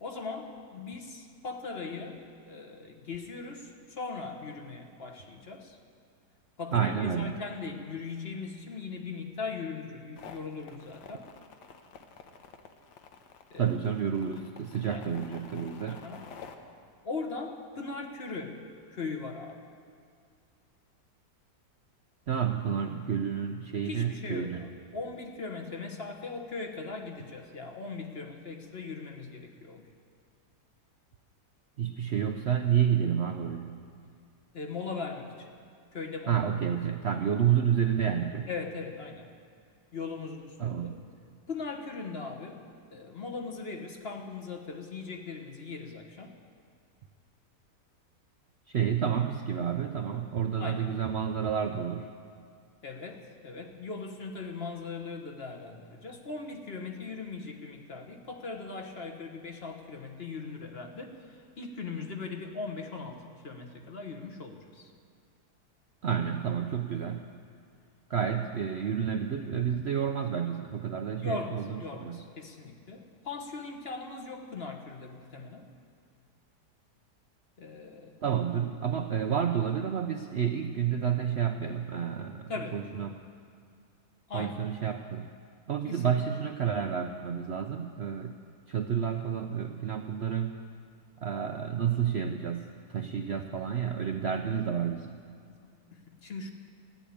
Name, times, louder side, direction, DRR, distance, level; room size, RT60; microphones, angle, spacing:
voice 1, 0.0-5.8 6.6-11.3 13.5-13.7 14.9-15.2 15.9-16.2 17.0-18.6 18.9-19.6 23.8-29.9 34.5-35.5 35.9-36.4 37.3-37.4 38.5-39.3 39.9-41.0 41.5-42.6 42.9-46.3 50.6-50.9 52.8-64.9 71.2-75.7 77.6-78.2 82.5-82.8 84.3-84.6 85.8-86.2 95.6-96.5, left 4 dB, 40° left, 4 dB, 1.2 m, -39 dB
voice 2, 6.7-7.4 13.6-16.0 22.3-24.6 31.8-33.8 36.3-38.5 40.6-41.0 48.7-52.1 66.0-67.3 68.1-72.2 78.2-83.1 84.3-85.3 85.7-88.3 88.7-90.5 91.2-95.2, right 8 dB, 70° right, 5 dB, 0.6 m, -30 dB
sound 1, 10.2-16.5, left 6 dB, 75° left, 1.6 m, -49 dB
14.5 x 10.0 x 8.4 m, 2.2 s
omnidirectional pair, 1.8 m